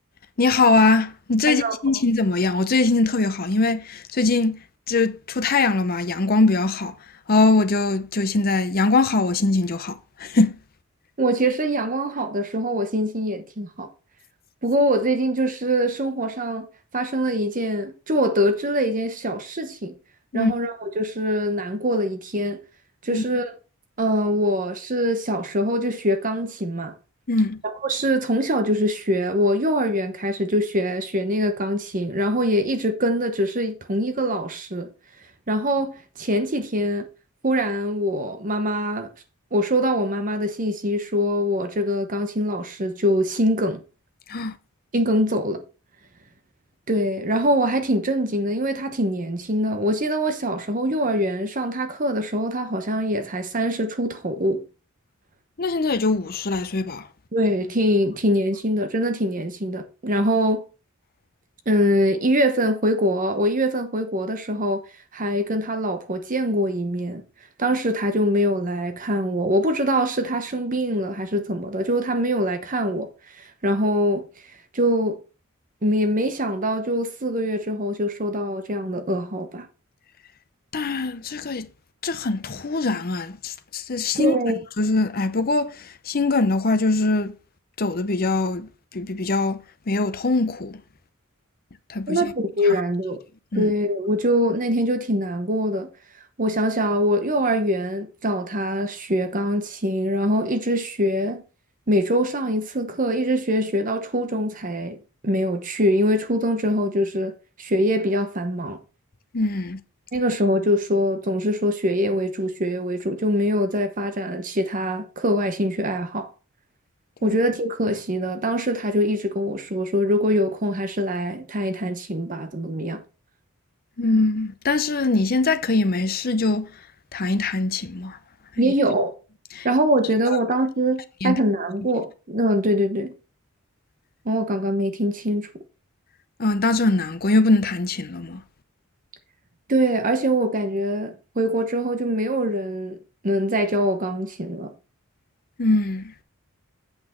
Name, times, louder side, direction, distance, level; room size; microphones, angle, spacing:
voice 1, 0.4-6.9 7.3-10.6 20.3-20.5 23.1-23.2 27.3-27.6 44.3-44.6 55.6-57.1 80.7-81.7 82.0-84.3 84.8-87.3 87.8-90.8 91.9-92.2 93.5-93.7 109.3-109.8 124.0-126.7 127.1-128.2 128.6-128.7 129.5-129.7 131.2-131.4 136.4-138.4 145.6-146.1, left 3 dB, 45° left, 0.7 m, -22 dB
voice 2, 11.2-13.9 14.6-16.7 16.9-19.9 20.3-22.6 23.0-23.5 24.0-26.9 27.8-34.9 35.5-37.0 37.4-39.1 39.5-43.8 44.9-45.6 46.9-54.6 57.3-60.6 61.7-64.8 65.1-67.2 67.6-73.1 73.4-74.2 74.7-75.2 75.8-79.7 84.2-84.6 92.1-93.2 93.5-95.9 96.4-101.4 101.9-105.0 105.2-107.3 107.6-108.8 110.1-116.3 117.2-123.0 128.6-129.1 129.6-133.1 134.2-135.5 139.7-143.0 143.2-144.7, equal, 40° right, 0.9 m, -23 dB
8.1 x 6.0 x 4.4 m
head